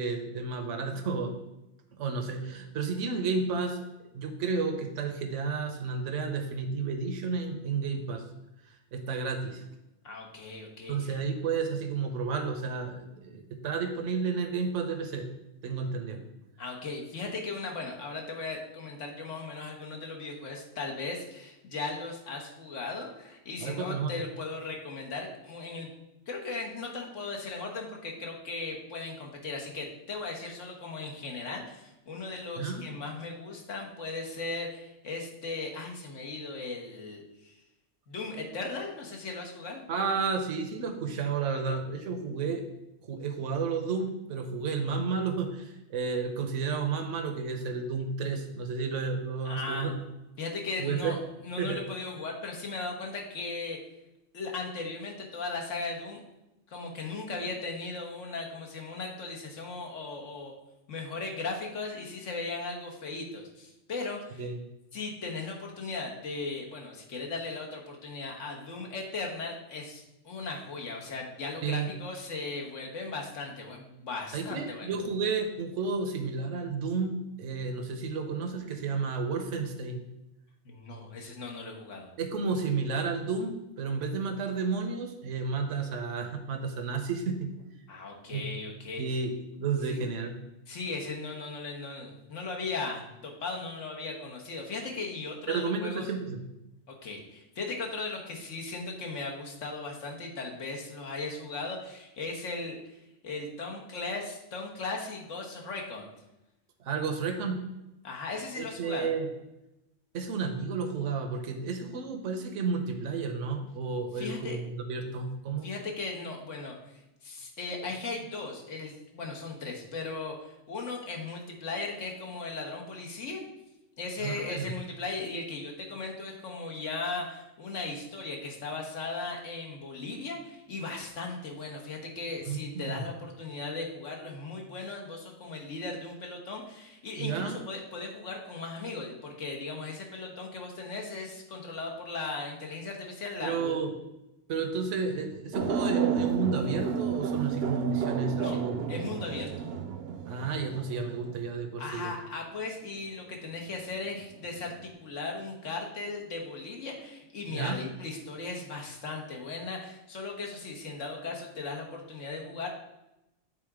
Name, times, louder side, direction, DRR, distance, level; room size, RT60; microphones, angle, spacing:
voice 1, 0.0-1.3 2.0-3.8 4.1-8.2 8.9-9.6 10.9-15.3 15.6-16.2 23.6-24.1 32.6-32.9 39.9-42.6 43.0-50.0 50.8-51.1 51.6-51.8 64.4-64.6 71.6-71.9 74.3-77.1 77.4-80.0 82.2-87.7 88.3-88.5 89.0-89.3 89.6-90.4 95.5-96.4 106.8-107.6 108.6-109.3 110.1-115.7 124.2-124.7 132.5-133.0 137.2-137.6 143.4-143.9 144.5-149.2 150.3-152.1 157.5-157.8, right 5 dB, 80° right, 5 dB, 1.1 m, -32 dB
voice 2, 10.0-11.2 16.6-25.9 26.3-37.5 38.1-39.9 49.4-49.9 50.4-51.2 51.4-53.8 54.3-56.2 56.7-60.5 60.9-64.5 64.9-74.9 80.6-82.1 87.9-89.2 89.9-90.0 90.7-96.0 96.9-103.0 103.2-106.1 108.0-109.1 114.2-114.6 115.6-123.4 124.0-143.8 148.4-148.6 148.9-149.5 151.8-162.7, left 3 dB, 90° left, 0 dB, 1.5 m, -37 dB
sound 1, 145.5-151.5 154.4-154.9, right 7 dB, 65° right, 0.7 m, -31 dB
7.6 x 3.7 x 4.9 m, 0.92 s
omnidirectional pair, 1.2 m